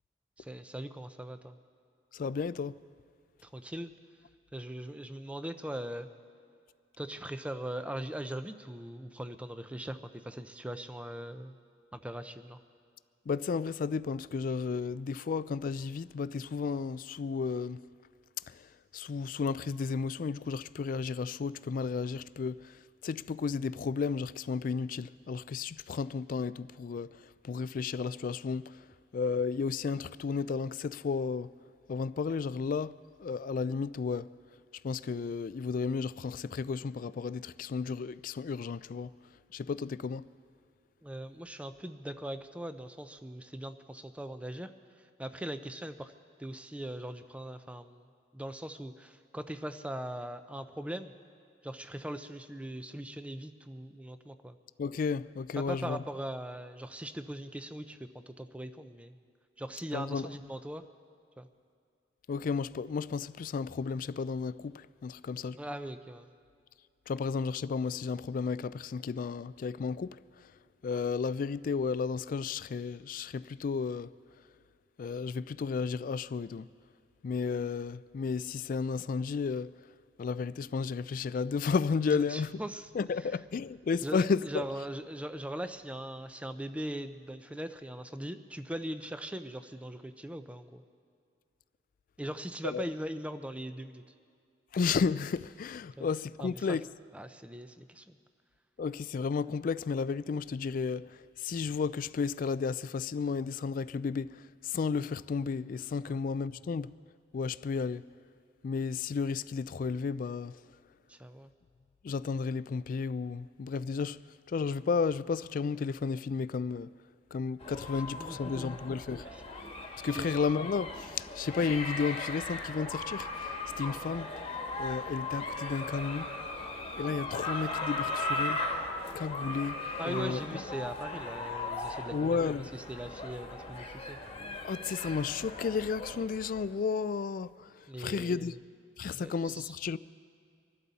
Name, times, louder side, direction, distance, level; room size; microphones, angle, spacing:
voice 1, 0.4-1.6 3.4-3.9 4.5-6.1 7.0-11.6 11.9-12.6 41.0-44.7 45.2-46.1 46.4-48.1 48.3-51.1 51.6-54.6 55.6-59.2 59.6-60.8 61.4-61.5 65.6-66.3 82.3-82.9 83.2-83.3 84.0-90.8 92.2-94.0 96.0-96.1 96.4-96.8 97.1-98.2 106.0-106.2 111.1-111.5 118.1-118.8 119.3-119.4 120.1-120.3 130.0-134.2 137.9-138.5 139.1-139.8, right 1 dB, 5° right, 0.5 m, -40 dB
voice 2, 2.1-2.8 13.3-17.9 18.5-28.8 29.1-31.5 31.9-34.3 34.8-39.1 39.5-40.3 54.8-56.0 59.9-60.3 62.3-65.6 67.1-70.2 70.8-74.1 75.0-76.7 77.2-79.7 80.2-82.6 82.9-84.6 92.6-92.8 94.7-96.8 98.8-107.0 107.3-108.0 108.6-110.6 112.0-114.2 114.5-116.9 117.3-119.3 120.0-124.3 124.8-126.3 127.0-128.6 129.1-130.4 132.1-132.7 134.6-138.5 139.0-140.0, left 5 dB, 50° left, 0.3 m, -33 dB
sound 1, 117.6-136.6, left 2 dB, 30° left, 1.3 m, -38 dB
25.0 x 12.0 x 4.1 m
head